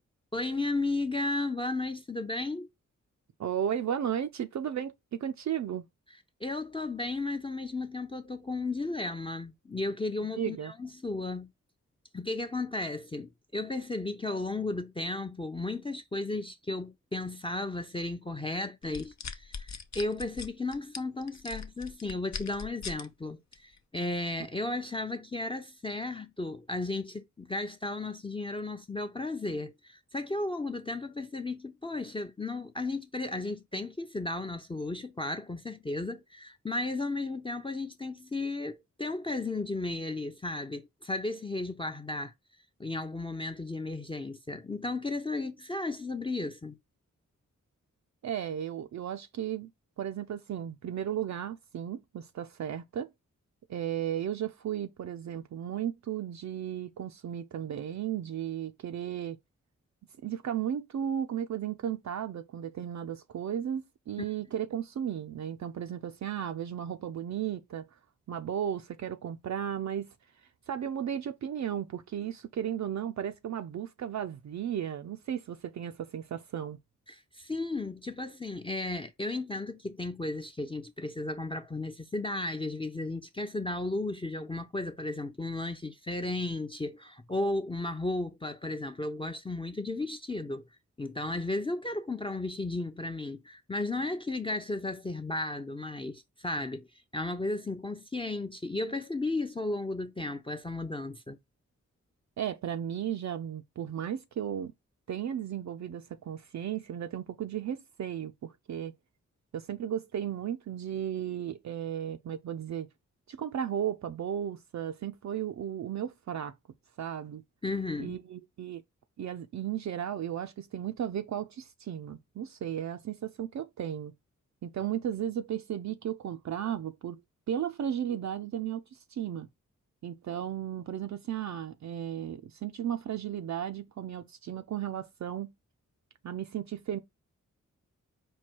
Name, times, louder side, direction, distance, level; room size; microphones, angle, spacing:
voice 1, 0.3-2.7 6.4-11.5 12.1-42.3 42.8-46.8 64.2-64.3 77.1-96.9 97.1-101.4 117.6-118.2, left 2 dB, 15° left, 0.5 m, -34 dB
voice 2, 3.4-5.9 10.4-10.7 48.2-49.7 50.0-53.1 53.7-59.4 60.2-67.9 68.3-70.1 70.7-76.8 102.4-104.7 105.1-108.9 109.5-112.9 113.3-116.5 117.0-117.4 118.0-118.8 119.2-124.1 124.6-127.2 127.5-129.5 130.0-135.5 136.2-137.0, right 9 dB, 60° right, 0.4 m, -35 dB
sound 1, 18.8-23.1 23.5-23.8, left 6 dB, 60° left, 0.7 m, -40 dB
4.5 x 2.2 x 4.4 m
cardioid pair, 50°, 31 cm